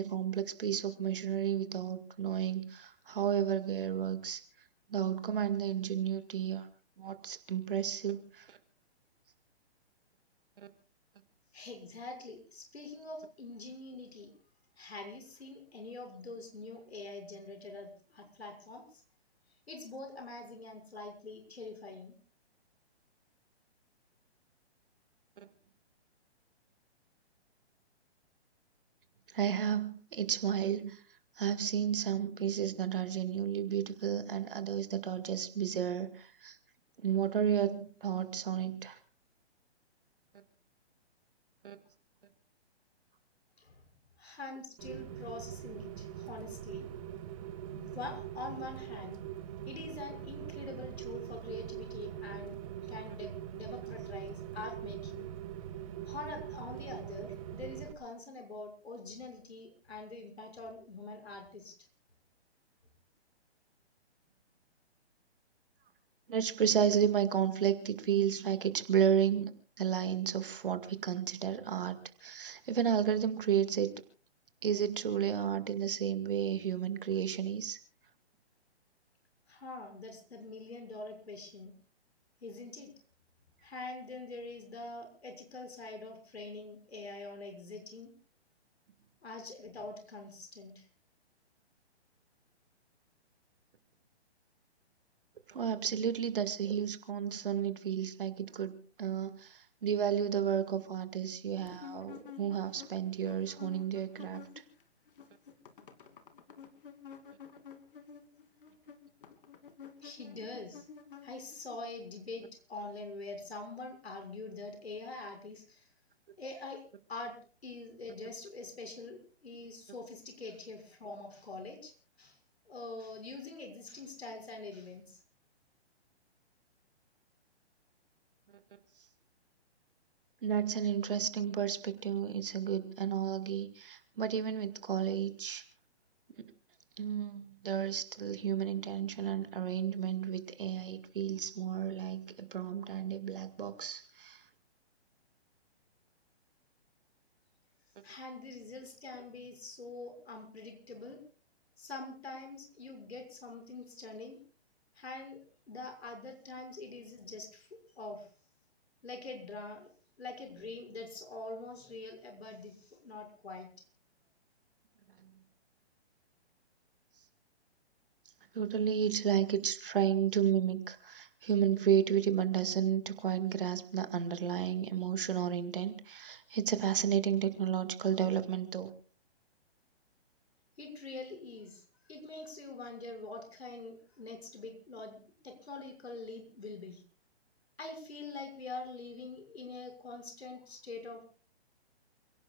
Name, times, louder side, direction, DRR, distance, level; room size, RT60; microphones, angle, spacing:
voice 1, 0.0-4.4 4.9-6.7 7.0-8.6 25.4-25.5 29.3-31.0 31.4-36.6 37.0-39.0 41.6-41.8 66.3-69.5 69.8-73.9 74.6-77.8 95.5-104.4 130.4-135.6 136.4-136.5 137.0-144.4 165.2-165.3 168.5-178.9, right 9 dB, 50° right, 10 dB, 2.1 m, -32 dB
voice 2, 11.5-14.3 14.8-19.0 19.7-22.1 43.6-43.8 44.2-46.9 47.7-49.2 49.7-55.3 56.0-61.8 79.5-81.7 82.4-82.9 83.6-88.1 89.2-90.9 110.0-110.9 111.2-115.9 116.4-116.8 117.1-122.4 122.6-125.2 148.0-151.2 151.8-154.4 154.9-157.7 157.9-158.3 159.0-159.9 160.2-163.7 180.8-187.0 187.8-191.2, left 3 dB, 65° left, 5 dB, 6.4 m, -45 dB
Rain, 44.8-57.9, right 11 dB, 30° right, 1.4 m, -42 dB
sound 1, 101.7-104.8 105.1-111.8, left 8 dB, 50° left, 2.9 m, -51 dB
29.0 x 17.0 x 2.4 m, 0.38 s
figure-of-eight pair, 130°, 34 cm